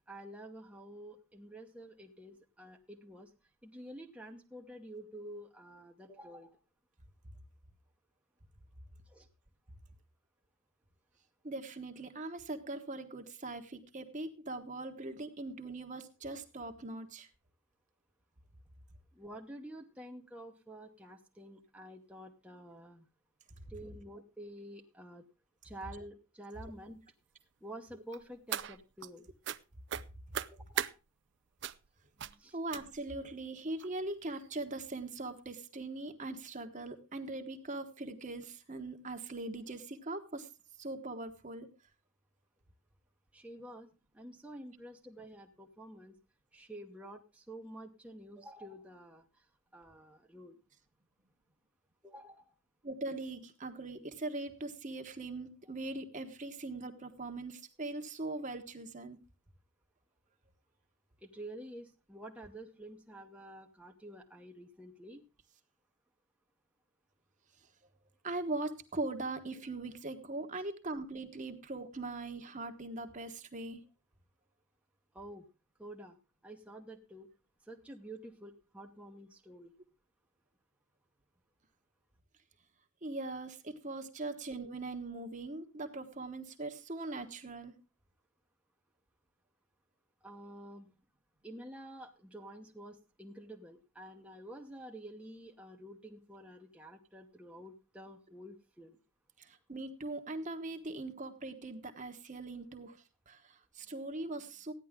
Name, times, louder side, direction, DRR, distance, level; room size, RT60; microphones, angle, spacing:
voice 1, 0.1-3.3 3.6-6.6 9.1-9.3 19.1-23.1 23.7-25.2 25.6-27.0 27.6-29.3 30.5-30.9 32.4-32.6 43.3-43.9 44.1-46.1 46.5-49.4 49.7-50.6 52.0-52.5 61.2-65.2 75.1-75.5 75.8-76.2 76.4-77.3 77.7-79.7 90.2-90.9 91.4-99.0, right 1 dB, 5° right, 0 dB, 1.0 m, -49 dB
voice 2, 11.4-17.3 32.5-40.5 40.8-41.7 52.8-59.2 68.2-73.8 83.0-87.7 99.4-103.0 103.3-104.7, right 2 dB, 35° right, 6 dB, 1.3 m, -41 dB
sound 1, 28.1-29.1 29.4-29.6 29.9-30.9 31.6-31.9 32.2-32.4 32.7-33.1 33.8-33.9 34.3-34.5 34.8-34.9, right 10 dB, 55° right, 0.5 m, -38 dB
15.0 x 10.0 x 3.7 m, 0.30 s
head